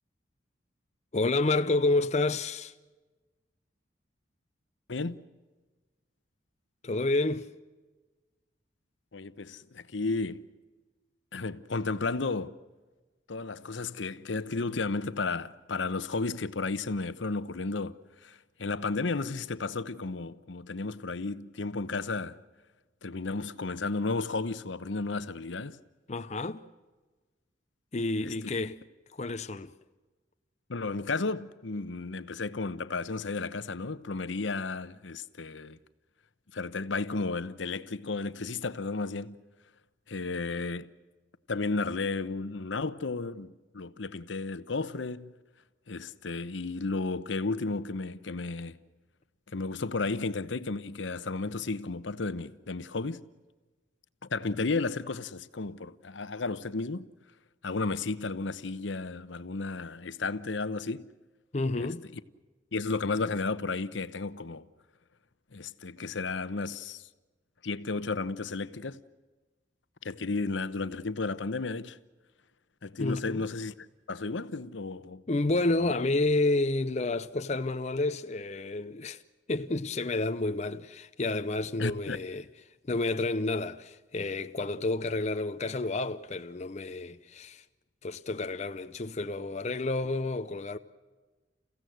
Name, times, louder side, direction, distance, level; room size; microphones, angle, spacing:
voice 1, 1.1-2.7 6.8-7.5 26.1-26.6 27.9-28.8 29.1-29.7 61.5-62.1 73.0-73.5 75.3-79.2 79.5-82.4 82.8-87.6 88.0-90.8, left 2 dB, 35° left, 0.7 m, -30 dB
voice 2, 9.1-10.4 11.3-12.5 13.3-17.9 18.2-22.4 23.0-25.8 28.2-28.3 30.7-35.8 36.5-39.4 40.1-40.9 41.5-45.3 45.9-48.8 49.5-53.2 54.3-57.1 57.6-61.1 61.8-61.9 62.7-64.6 65.5-67.0 67.6-69.0 70.0-72.0 72.8-73.7 74.1-75.2 75.8-75.9 81.8-82.2, left 3 dB, 80° left, 0.9 m, -33 dB
29.5 x 16.0 x 7.8 m
head